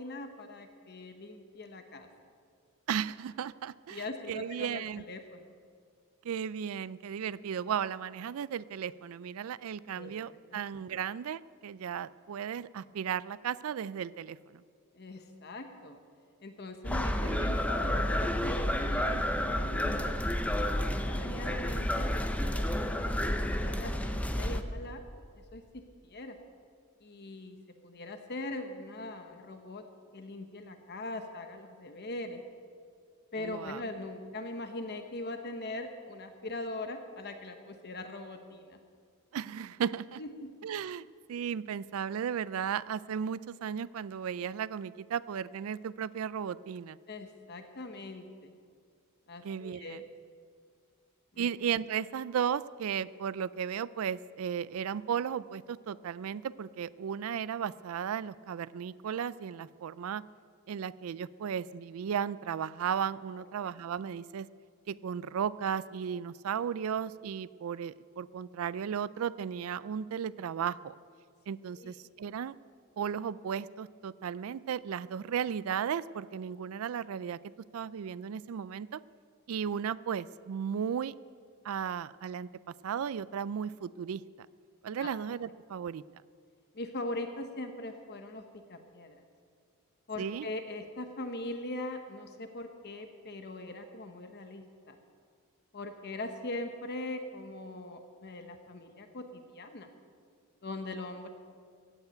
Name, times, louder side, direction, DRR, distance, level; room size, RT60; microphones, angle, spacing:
voice 1, 0.0-2.1 3.9-5.5 9.9-10.1 10.5-10.6 15.0-16.0 16.4-20.2 20.8-25.0 25.3-25.6 26.0-26.4 27.0-27.6 27.8-29.8 30.1-32.4 33.3-38.8 40.2-40.5 47.1-48.6 49.3-50.0 51.3-51.5 63.3-63.4 71.7-72.0 85.0-85.1 86.7-89.2 90.1-95.0 95.7-99.9 100.6-101.3, left 2 dB, 50° left, 6 dB, 1.0 m, -41 dB
voice 2, 2.9-5.0 6.2-14.6 17.0-17.4 33.4-33.8 39.3-40.2 40.6-47.0 49.4-50.0 51.4-60.2 60.7-64.5 64.9-70.9 71.5-72.5 73.0-77.4 77.7-79.0 79.5-81.1 81.6-82.5 82.8-84.2 84.8-86.0 90.2-90.5, right 8 dB, 80° right, 18 dB, 0.4 m, -35 dB
sound 1, 16.8-24.6, left 1 dB, 5° left, 0.7 m, -30 dB
15.5 x 8.1 x 9.2 m, 2.1 s
head